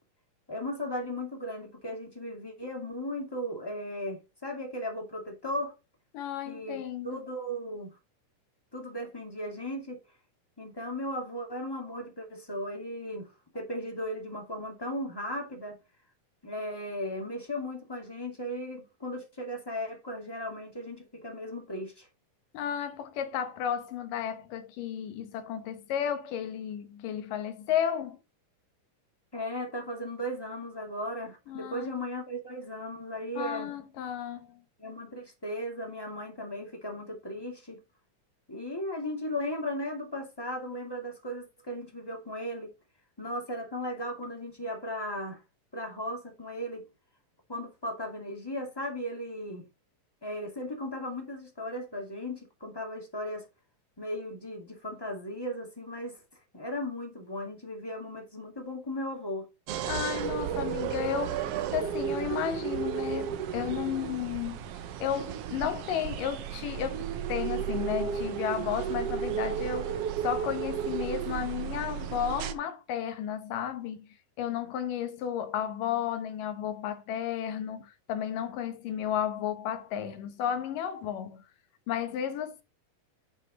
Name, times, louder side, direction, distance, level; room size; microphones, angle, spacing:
voice 1, 0.5-5.8 6.5-8.0 8.7-10.0 10.6-15.8 16.4-22.1 29.3-33.7 34.8-37.8 38.5-42.7 43.2-45.4 45.7-46.9 47.5-49.6 50.2-53.5 54.0-56.2 56.5-59.5, equal, 10° left, 1.8 m, -36 dB
voice 2, 6.1-7.2 22.5-28.2 31.5-31.9 33.4-34.6 59.9-64.6 65.0-81.4 81.9-82.6, left 9 dB, 75° left, 2.8 m, -33 dB
sound 1, 59.7-72.5, right 9 dB, 75° right, 1.4 m, -33 dB
10.5 x 5.5 x 4.1 m
omnidirectional pair, 3.9 m